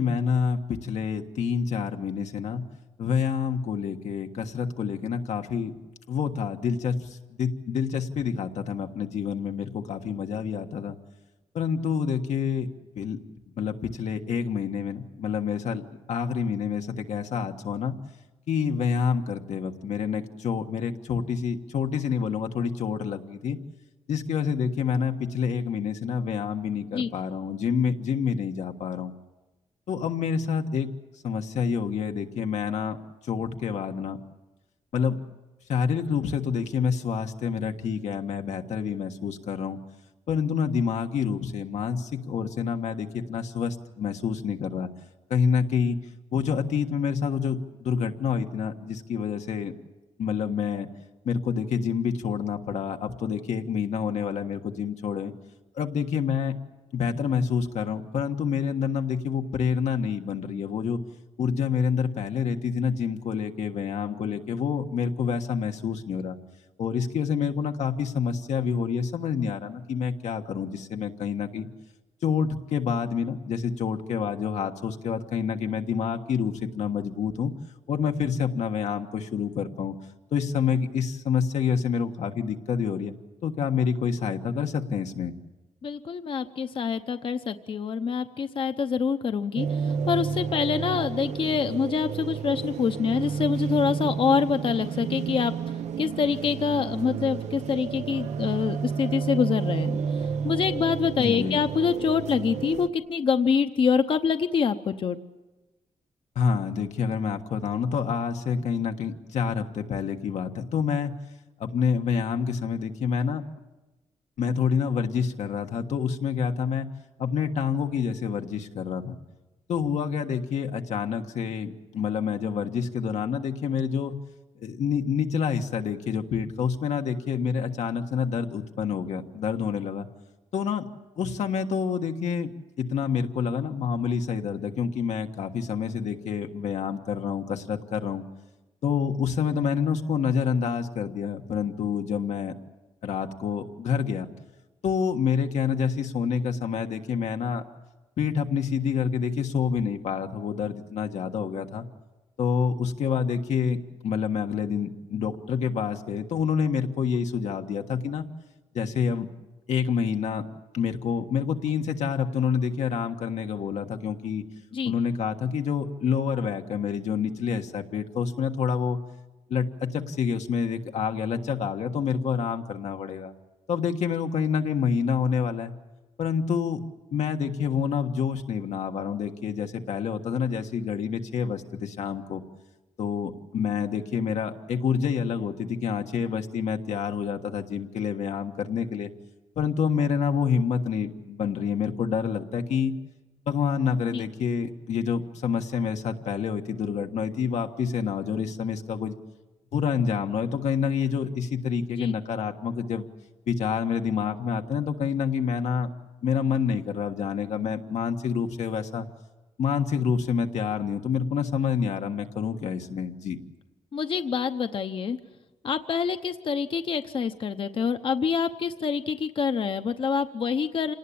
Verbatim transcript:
मैं ना पिछले तीन चार महीने से ना व्यायाम को लेके, कसरत को लेके ना काफ़ी वो था दिलचस्प दि दिलचस्पी दिखाता था मैं अपने जीवन में, मेरे को काफ़ी मज़ा भी आता था। परंतु देखिए पिल मतलब पिछले एक महीने में ना मतलब मेरे साथ आखिरी महीने मेरे साथ एक ऐसा हादसा हुआ ना कि व्यायाम करते वक़्त मेरे ना एक चो मेरे एक छोटी-सी छोटी-सी नहीं बोलूँगा, थोड़ी चोट लग गई थी। जिसकी वज़ह से देखिए मैं ना पिछले एक महीने से ना व्यायाम भी नहीं कर जी, पा रहा हूँ, जिम में जिम भी नहीं जा पा रहा हूँ। तो अब मेरे साथ एक समस्या ये हो गई है, देखिए मैं ना चोट के बाद ना मतलब शारीरिक रूप से तो देखिए मैं स्वास्थ्य मेरा ठीक है, मैं बेहतर भी महसूस कर रहा हूँ। परंतु ना दिमागी रूप से, मानसिक ओर से ना मैं देखिए इतना स्वस्थ महसूस नहीं कर रहा। कहीं न कहीं वो जो अतीत में मेरे साथ वो जो दुर्घटना हुई थी ना, जिसकी वज़ह से मतलब मैं मेरे को देखिए जिम भी छोड़ना पड़ा। अब तो देखिए एक महीना होने वाला है मेरे को जिम छोड़े और अब देखिए मैं बेहतर महसूस कर रहा हूँ। परंतु मेरे अंदर ना अब देखिए वो प्रेरणा नहीं बन रही है। वो जो ऊर्जा मेरे अंदर पहले रहती थी ना जिम को लेके, व्यायाम को लेके, वो मेरे को वैसा महसूस नहीं हो रहा। और इसकी वजह से मेरे को ना काफ़ी समस्या भी हो रही है। समझ नहीं आ रहा ना कि मैं क्या करूँ जिससे मैं कहीं न कहीं चोट के बाद भी ना, जैसे चोट के बाद जो हादसा उसके बाद कहीं न कहीं मैं दिमागी रूप से इतना मजबूत हूँ और मैं फिर से अपना व्यायाम को शुरू कर पाऊँ। तो इस समय की इस समस्या की वजह से मेरे को काफ़ी दिक्कत भी हो रही है। तो क्या आप मेरी कोई सहायता कर सकते हैं इसमें? बिल्कुल मैं आपकी सहायता कर सकती हूँ और मैं आपकी सहायता ज़रूर करूँगी। पर उससे पहले ना देखिए मुझे आपसे कुछ प्रश्न पूछने हैं जिससे मुझे थोड़ा-सा और पता लग सके कि आप किस तरीके का मतलब किस तरीके की अ, स्थिति से गुज़र रहे हैं। मुझे एक बात जी, बताइए जी। कि आपको जो चोट लगी थी वो कितनी गंभीर थी और कब लगी थी आपको चोट? हाँ, देखिए अगर मैं आपको बताऊँ ना तो आज से कहीं न कहीं चार हफ़्ते पहले की बात है। तो मैं अपने व्यायाम के समय देखिए मैं ना मैं थोड़ी ना वर्जिश कर रहा था, तो उसमें क्या था मैं अपने टाँगों की जैसे वर्जिश कर रहा था। तो हुआ क्या देखिए अचानक से मतलब मैं जब वर्जिश के दौरान ना देखिए मेरे जो अ, नि निचला हिस्सा देखिए जो पीठ का उसमें ना देखिए मेरे अचानक से ना दर्द उत्पन्न हो गया, दर्द होने लगा। तो ना उस समय तो वो देखिए इतना मेरे को लगा ना मामूली सा ही दर्द है, क्योंकि मैं काफ़ी समय से देखिए व्यायाम कर रहा हूँ, कसरत कर रहा हूँ। तो उस समय तो मैंने ना उसको नज़रअंदाज कर दिया, परंतु जब मैं रात को घर गया, तो मेरे क्या है ना जैसे ही सोने का समय देखिए मैं ना पीठ अपनी सीधी करके देखिए सो भी नहीं पा रहा था, वो दर्द इतना ज़्यादा हो गया था। तो उसके बाद देखिए मतलब मैं अगले दिन डॉक्टर के पास गए, तो उन्होंने मेरे को यही सुझाव दिया था कि ना जैसे अब एक महीना मेरे को मेरे को तीन से चार हफ़्ते उन्होंने देखिए आराम करने का बोला था, क्योंकि जी, उन्होंने कहा था कि जो लोअर बैक है मेरी, जो निचले हिस्सा है पेट का, उसमें ना थोड़ा वो लट अचक सी गई, उसमें एक आ गया, लचक आ गया, तो मेरे को आराम करना पड़ेगा। तो अब देखिए मेरे को कहीं न कहीं महीना होने वाला है, परंतु मैं देखिए वो ना अब जोश नहीं बना पा रहा हूँ। देखिए जैसे पहले होता था ना, जैसे ही घड़ी में छह बजते थे शाम को, तो मैं देखिए मेरा एक ऊर्जा ही अलग होती थी कि हाँ छह बजते ही मैं तैयार हो जाता था जिम के लिए, व्यायाम करने के लिए। परंतु अब मेरे ना वो हिम्मत नहीं बन रही है। मेरे को डर लगता है कि भगवान ना करे जी। देखिए ये जो समस्या मेरे साथ पहले हुई थी, दुर्घटना हुई थी, वापस से ना हो जाए और इस समय इसका कुछ बुरा अंजाम ना हो। तो कहीं न कहीं ये जो इसी तरीके के जी, नकारात्मक जब विचार मेरे दिमाग में आते हैं ना, तो कहीं न कहीं मैं ना मेरा मन नहीं कर रहा अब जाने का। मैं मानसिक रूप से वैसा मानसिक रूप से मैं तैयार नहीं हूँ। तो मेरे को ना समझ नहीं आ रहा मैं करूँ क्या इसमें? जी। मुझे एक बात बताइए, आप पहले किस तरीके की एक्सरसाइज़ करते थे और अभी आप किस तरीके की कर रहे हैं? मतलब आप वही कर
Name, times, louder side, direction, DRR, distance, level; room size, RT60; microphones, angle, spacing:
voice 1, 0.0-2.6 3.0-5.7 6.1-7.1 7.4-10.9 11.5-12.7 12.9-13.2 13.6-15.8 16.1-17.9 18.5-23.6 24.1-29.1 29.9-30.9 31.2-33.0 33.3-34.2 34.9-35.2 35.7-39.8 40.3-44.9 45.3-46.0 46.3-49.7 50.2-50.9 51.2-55.3 55.8-56.5 56.9-61.0 61.4-66.4 66.8-71.7 72.2-77.5 77.9-79.9 80.3-83.1 83.4-85.3 101.2-101.6 106.3-111.1 111.6-113.4 114.4-116.9 117.2-119.2 119.7-124.2 124.6-130.1 130.5-130.9 131.2-132.5 132.8-138.2 138.8-142.5 143.0-144.3 144.8-147.6 148.2-151.9 152.4-158.2 158.7-159.3 159.7-160.4 160.7-164.4 164.8-169.0 169.5-173.3 173.7-175.7 176.2-176.8 177.1-182.4 183.0-189.1 189.6-192.9 193.4-199.2 199.7-203.0 203.5-205.9 206.2-209.1 209.6-213.4, left 7 dB, 90° left, 4 dB, 1.5 m, -27 dB
voice 2, 85.8-95.5 96.0-100.0 100.4-105.2 164.7-164.9 194.1-194.2 202.0-202.1 213.9-215.2 215.6-220.9, left 6 dB, 50° left, 8 dB, 0.8 m, -26 dB
sound 1, 89.6-102.9, right 6 dB, 90° right, 0.9 m, -31 dB
27.5 x 19.0 x 8.7 m, 1.1 s
wide cardioid pair, 150°, 11 cm